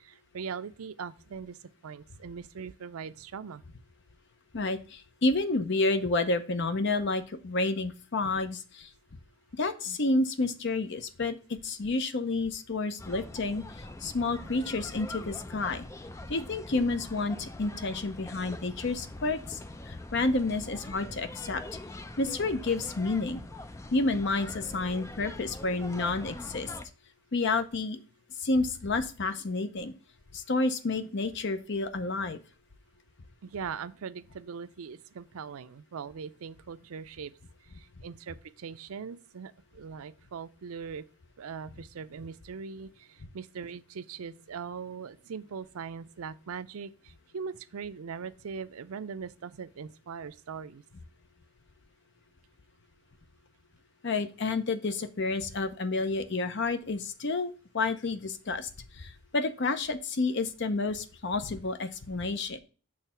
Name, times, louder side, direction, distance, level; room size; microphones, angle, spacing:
voice 1, 0.0-1.6 1.8-3.6 33.4-37.3 37.6-41.0 41.4-50.8, right 6 dB, 90° right, 0.5 m, -41 dB
voice 2, 4.5-8.9 9.5-11.4 11.6-13.6 14.0-15.9 16.3-19.6 19.9-21.6 22.2-23.4 23.9-26.7 27.3-28.0 28.4-29.9 30.3-32.4 54.0-62.6, left 3 dB, 55° left, 0.7 m, -30 dB
sound 1, 13.0-26.8, left 2 dB, 15° left, 0.4 m, -43 dB
6.4 x 3.3 x 5.6 m
head